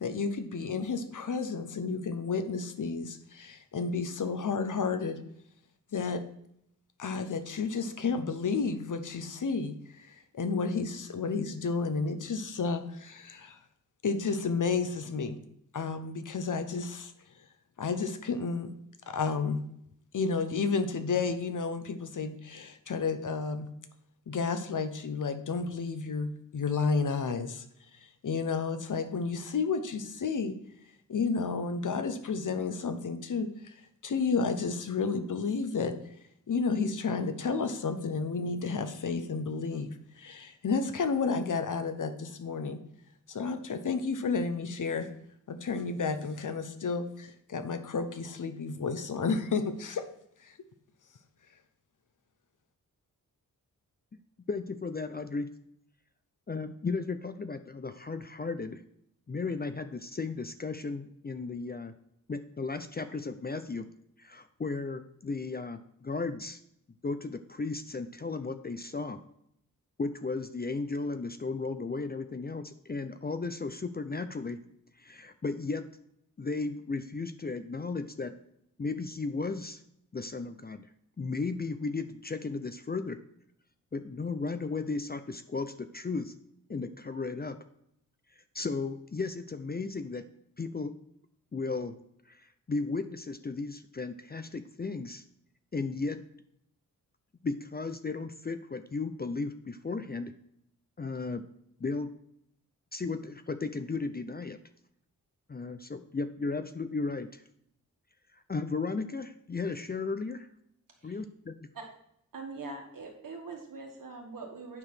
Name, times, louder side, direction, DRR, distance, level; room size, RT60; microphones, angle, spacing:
voice 1, 0.0-5.2 5.9-6.2 7.0-13.6 14.0-15.4 15.7-17.1 17.8-18.7 19.1-19.6 20.1-23.7 24.3-27.6 28.0-30.5 31.1-33.7 34.0-35.9 36.5-42.8 43.3-45.1 45.5-50.0 50.4-50.5, left 4 dB, 60° left, 9 dB, 1.0 m, -31 dB
voice 2, 54.5-55.5 56.5-58.8 59.3-61.9 62.3-63.9 64.2-66.6 67.0-69.2 70.0-74.6 75.0-75.8 76.4-78.3 78.8-79.8 80.1-80.9 81.2-83.2 83.9-86.3 86.7-87.6 88.4-90.2 90.6-90.9 91.5-92.0 92.3-95.2 95.7-96.2 97.4-100.3 101.0-101.4 101.8-102.1 102.9-104.6 105.5-107.4 108.3-110.5 111.0-111.6, left 4 dB, 25° left, 10 dB, 0.6 m, -35 dB
voice 3, 112.3-114.8, right 3 dB, 65° right, 1 dB, 2.3 m, -42 dB
8.9 x 4.8 x 6.1 m, 0.73 s
cardioid pair, 65°, 35 cm